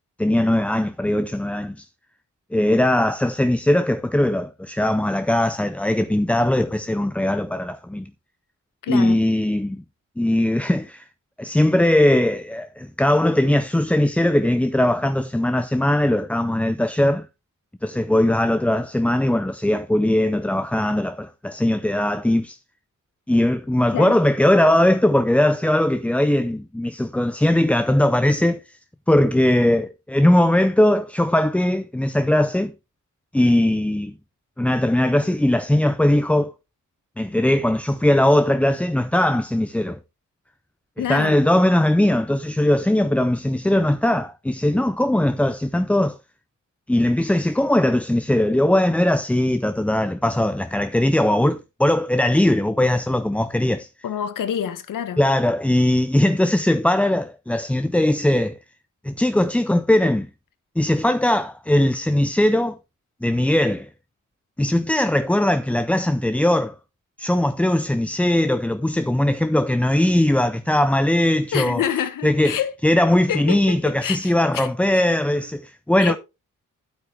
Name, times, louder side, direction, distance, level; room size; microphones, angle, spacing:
voice 1, 0.2-1.9 2.5-8.1 8.9-9.8 10.2-11.0 11.4-17.3 17.8-22.6 23.3-28.8 29.1-32.7 33.3-34.1 34.6-36.5 37.2-40.0 41.1-46.2 46.9-53.9 55.2-58.6 59.0-60.3 60.8-62.8 63.2-63.9 64.6-66.7 67.2-71.8 72.2-76.2, left 1 dB, 5° left, 0.4 m, -20 dB
voice 2, 8.8-9.2 23.9-24.2 41.0-41.4 54.0-55.3 71.5-72.7 73.3-74.7 76.0-76.2, left 9 dB, 90° left, 1.2 m, -27 dB
9.4 x 8.6 x 3.3 m
wide cardioid pair, 135°, 31 cm